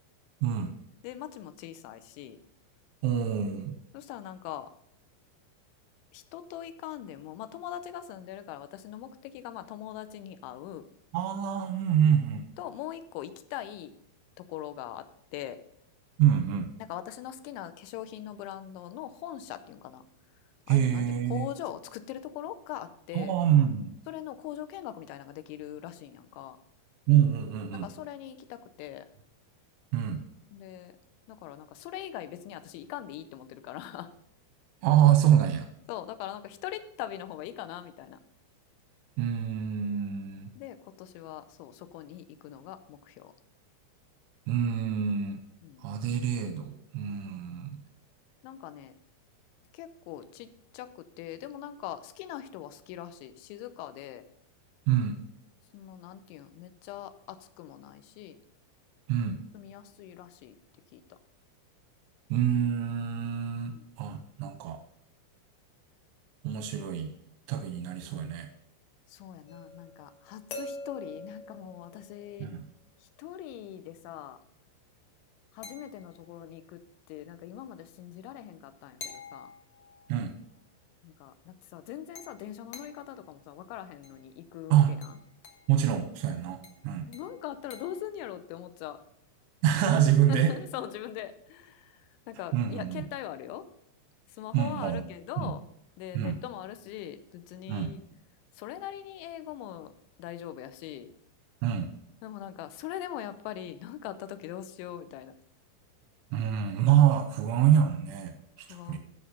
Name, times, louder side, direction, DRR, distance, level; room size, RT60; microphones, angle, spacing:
voice 1, 0.4-0.7 3.0-3.8 11.1-12.5 16.2-16.7 20.7-21.5 23.1-23.9 27.1-27.9 29.9-30.2 34.8-35.7 39.2-40.5 44.5-45.4 45.8-47.8 54.9-55.2 59.1-59.4 62.3-64.8 66.4-67.1 67.5-68.5 72.4-72.6 80.1-80.3 84.7-84.9 85.7-87.1 89.6-90.5 92.5-93.0 94.5-95.0 95.4-95.6 96.1-96.4 97.7-97.9 101.6-101.9 106.3-109.0, right 10 dB, 90° right, 7 dB, 3.1 m, -26 dB
voice 2, 1.0-2.4 3.9-4.7 6.1-10.8 12.6-13.9 14.4-15.6 16.8-20.0 20.7-23.4 24.1-26.6 27.8-29.1 30.5-30.9 31.3-34.1 35.9-38.2 40.6-43.3 45.6-45.9 47.1-47.3 48.4-48.9 49.7-50.5 50.7-54.3 55.7-58.4 59.5-60.6 60.9-61.2 63.6-63.9 69.1-72.5 73.0-74.4 75.5-76.8 77.1-79.5 81.0-85.2 87.1-89.0 90.3-93.7 94.3-95.6 96.0-98.0 98.5-99.9 100.2-101.1 102.2-105.3 108.6-109.0, left 11 dB, 90° left, 11 dB, 3.1 m, -41 dB
sound 1, 69.5-72.6 75.6-76.4 79.0-80.2 82.2-83.2 84.0-84.3 85.0-85.7 86.6-88.1, left 3 dB, 75° left, 1.5 m, -46 dB
14.0 x 5.1 x 5.5 m, 0.75 s
omnidirectional pair, 5.3 m